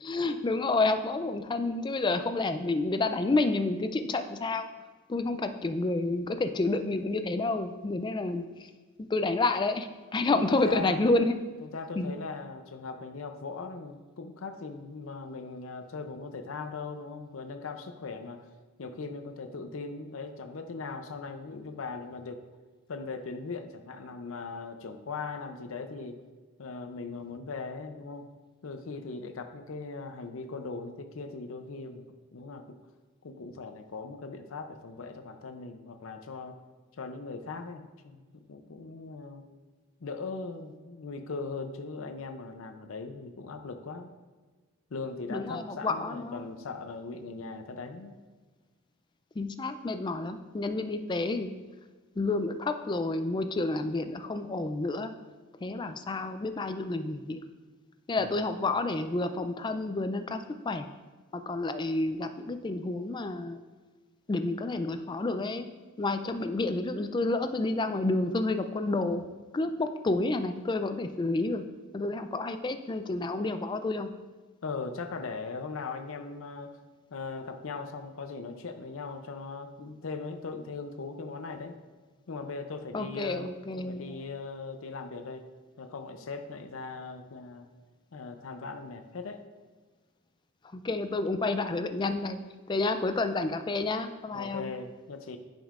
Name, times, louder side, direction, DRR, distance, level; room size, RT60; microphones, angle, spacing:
voice 1, 0.0-4.7 5.1-8.7 9.1-11.4 12.0-12.1 45.3-46.5 49.4-51.5 52.2-55.1 55.6-57.4 58.1-60.8 61.3-63.6 64.3-65.7 66.0-69.2 69.5-71.6 71.9-74.1 82.9-84.1 90.7-92.4 92.7-94.7, left 2 dB, 20° left, 8 dB, 0.3 m, -29 dB
voice 2, 10.3-11.1 11.6-18.5 18.8-22.4 22.9-26.2 26.6-28.3 28.6-32.0 32.3-32.7 33.2-36.6 36.9-39.4 40.0-44.2 44.9-48.2 58.2-58.5 74.6-76.8 77.1-81.8 82.3-83.5 83.8-85.5 85.8-87.7 88.1-89.4 94.3-95.4, left 4 dB, 70° left, 7 dB, 0.5 m, -39 dB
10.0 x 5.3 x 2.5 m, 1.3 s
head